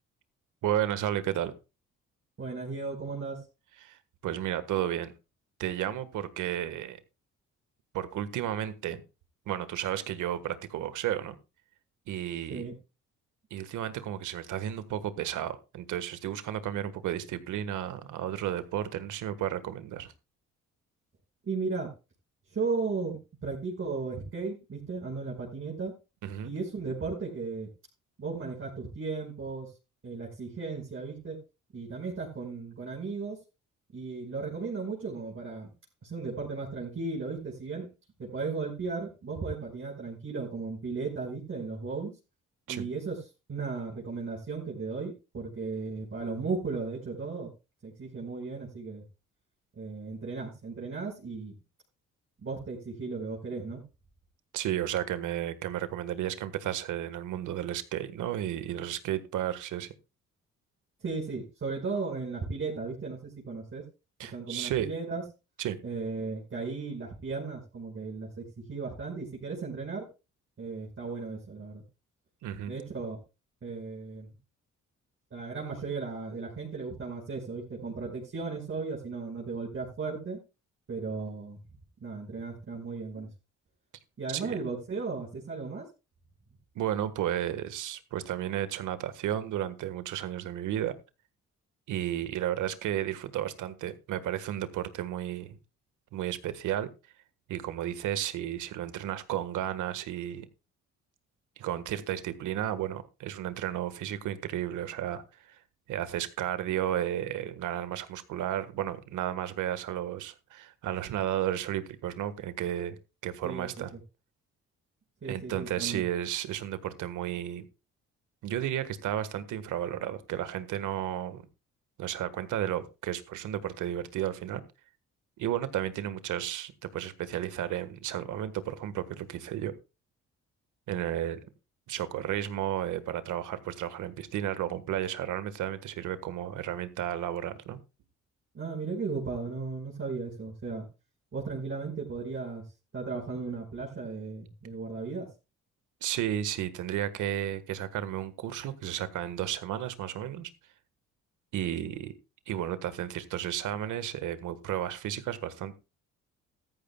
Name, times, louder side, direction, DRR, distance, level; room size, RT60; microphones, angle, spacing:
voice 1, 0.6-1.5 3.8-5.1 5.6-7.0 7.9-9.0 9.5-11.4 12.1-12.6 13.5-20.1 26.2-26.5 42.7-42.9 54.5-59.9 64.2-64.9 65.6-65.8 72.4-72.7 84.3-84.5 86.7-90.9 91.9-95.6 96.1-96.9 97.5-100.4 101.6-105.2 105.5-105.6 105.9-113.0 113.2-113.9 115.2-117.7 118.4-121.5 122.0-124.6 125.4-129.7 130.9-131.4 131.9-137.8 146.0-150.5 151.5-152.1 152.5-155.8, right 11 dB, 80° right, 12 dB, 1.5 m, -33 dB
voice 2, 2.4-3.4 12.5-12.7 21.4-21.9 22.5-25.9 26.4-27.7 28.2-29.7 30.0-31.4 31.7-33.4 33.9-35.7 36.0-37.9 38.2-42.1 42.7-43.2 43.5-47.5 47.8-49.0 49.8-51.5 52.4-53.8 61.0-63.8 64.3-65.2 65.8-70.1 70.6-71.8 72.7-73.2 73.6-74.3 75.3-80.4 80.9-81.6 82.0-83.3 84.2-85.8 113.4-113.7 115.2-116.0 138.5-140.9 141.3-142.6 142.9-145.3, right 4 dB, 45° right, -3 dB, 5.4 m, -35 dB
15.0 x 13.5 x 2.3 m, 0.29 s
cardioid pair, 90°, 30 cm